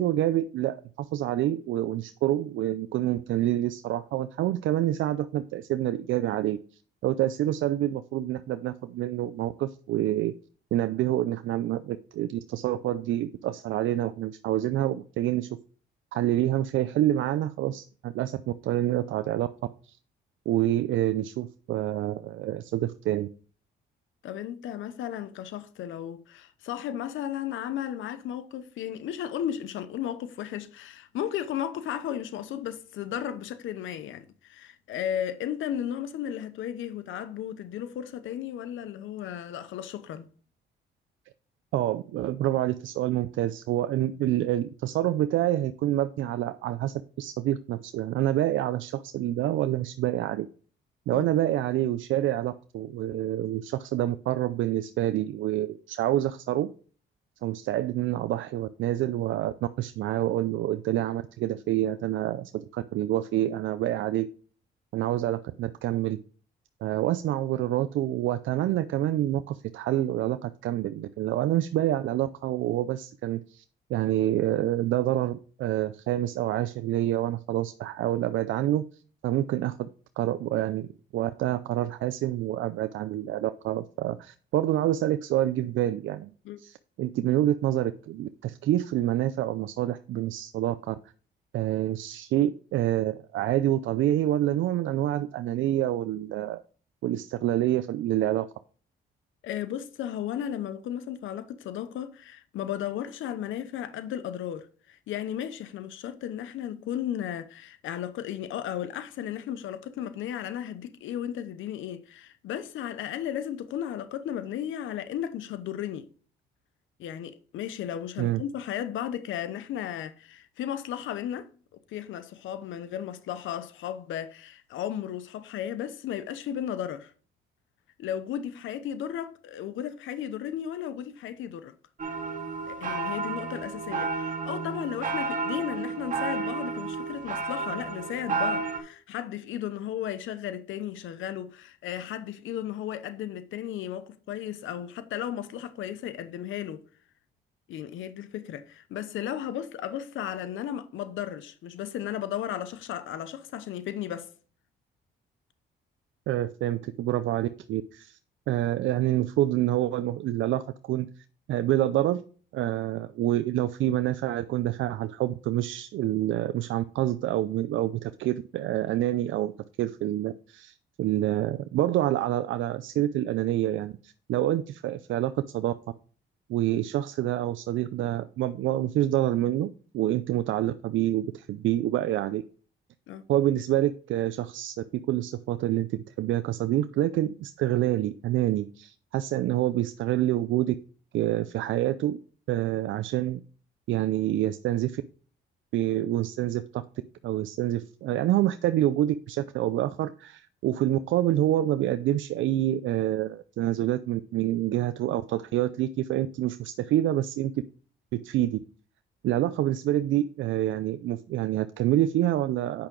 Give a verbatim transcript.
إيجابي لأ نحافظ عليه و ونشكره ونكون ممتنين ليه الصراحة، ونحاول كمان نساعده إحنا بتأثيرنا الإيجابي عليه، لو تأثيره سلبي المفروض إن إحنا بناخد منه موقف وننبهه إن إحنا ما بت التصرفات دي بتأثّر علينا وإحنا مش عاوزينها ومحتاجين نشوف حل ليها، مش هيحل معانا خلاص للأسف مضطرين نقطع العلاقة ونشوف صديق تاني. طب انت مثلا كشخص لو صاحب مثلا عمل معاك موقف، يعني مش هنقول مش مش هنقول موقف وحش، ممكن يكون موقف عفوي مش مقصود بس ضرك بشكل ما يعني، اه انت من النوع مثلا اللي هتواجه وتعاتبه وتديله فرصة تاني، ولا اللي هو لا خلاص شكرا؟ اه برافو عليك، السؤال ممتاز. هو ال- ال- التصرف بتاعي هيكون مبني على على حسب الصديق نفسه، يعني انا باقي على الشخص اللي ده ولا مش باقي عليه. لو انا باقي عليه وشاري علاقته و- والشخص ده مقرب بالنسبه لي ومش عاوز اخسره، فمستعد ان انا اضحي واتنازل واتناقش معاه واقول له انت ليه عملت كده فيا، ده انا صديقك الوفي، انا باقي عليك، انا عاوز علاقتنا تكمل. آه، واسمع مبرراته واتمنى كمان الموقف يتحل والعلاقه تكمل. لكن لو انا مش بايع العلاقه وهو بس كان يعني آه، ده ضرر آه، خامس او عاشر ليا وانا خلاص بحاول ابعد عنه، فممكن اخد قرار يعني وقتها قرار حاسم وابعد عن العلاقه. فبرضه انا عاوز اسالك سؤال جه في بالي، يعني مم. انت من وجهه نظرك التفكير في المنافع والمصالح بين الصداقه آه، شيء آه، عادي وطبيعي ولا نوع من انواع الانانيه وال والاستغلالية في للعلاقة؟ آه، بص هو انا لما بكون مثلا في علاقة صداقة ما بدورش على المنافع قد الاضرار. يعني ماشي احنا مش شرط ان احنا نكون آه، علاقة يعني اه او الاحسن ان احنا مش علاقتنا مبنية على انا هديك ايه وانت تديني ايه، بس على الاقل لازم تكون علاقتنا مبنية على انك مش هتضرني. يعني ماشي لو مش هنكون مم. في حياة بعض كأن احنا في مصلحة بينا، اوكي احنا صحاب من غير مصلحة، صحاب عمر وصحاب حياة، بس ما يبقاش في بينا ضرر. لا وجودي في حياتي يضرك، وجودك في حياتي يضرني، ولا وجودي في حياتي يضرك. يعني هي دي النقطة الأساسية. اه طبعا لو احنا في ايدينا ان احنا نساعد بعض فمش فكرة مصلحة، لا نساعد بعض. حد في ايده ان هو يشغل التاني يشغله، آه، حد في ايده ان هو يقدم للتاني موقف كويس او حتى لو مصلحة كويسة يقدمها له. يعني هي دي الفكرة. بس لو هبص ابص على ان انا ما ما اتضرش، مش بس ان انا بدور على شخص على شخص عشان يفيدني بس. آه، فهمتك، برافو عليك. آه، يعني المفروض إن هو الم- العلاقة تكون آه، بلا ضرر، آه، ولو في منافع يكون دافعها عن حب، مش ال- مش عن قصد أو أو بتفكير آه، أناني أو تفكير في ال في ال برضه على على على سيرة الأنانية. يعني لو أنت في في علاقة صداقة والشخص ده أو الصديق ده ما ما- مفيش ضرر منه وأنت متعلقة بيه وبتحبيه وباقية عليه، اه. هو بالنسبة لك شخص فيه كل الصفات اللي انت بتحبيها كصديق لكن استغلالي أناني، حاسة إن هو بيستغل وجودك في حياته آه، عشان يعني يستنزفك ب- ويستنزف طاقتك أو يستنزف، يعني هو محتاج لوجودك بشكل أو بآخر، وفي المقابل هو ما بيقدمش أي آه، تنازلات من من جهته أو تضحيات ليكي، فأنت مش مستفيدة بس أنت بتفيدي. العلاقة بالنسبة لك دي آه، يعني مف- يعني هتكملي فيها ولا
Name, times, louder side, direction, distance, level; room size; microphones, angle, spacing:
voice 1, 0.0-6.6 7.0-10.3 10.7-15.6 16.1-19.5 20.5-23.3 41.7-50.5 51.1-56.7 57.4-64.3 64.9-66.2 66.8-73.6 73.9-78.9 79.2-79.9 80.2-80.9 81.1-86.3 86.6-91.0 91.5-96.6 97.0-98.5 118.2-118.4 156.3-158.2 158.5-161.1 161.5-162.2 162.5-169.5 169.8-175.7 176.5-179.7 179.9-182.4 183.3-190.8 191.1-192.2 192.5-193.4 193.9-195.0 195.7-196.8 197.2-207.5 208.1-208.6 209.2-212.9, right 13 dB, 75° right, 0.5 m, -27 dB
voice 2, 24.2-40.3 51.1-51.2 86.4-86.6 99.4-116.1 117.0-121.5 121.9-127.1 128.0-131.7 132.7-146.8 147.7-154.3 176.7-176.8 183.1-183.2, left 10 dB, 80° left, 0.8 m, -35 dB
sound 1, 132.0-138.8, right 4 dB, 40° right, 2.0 m, -31 dB
8.6 x 5.8 x 3.7 m
cardioid pair, 90°, 20 cm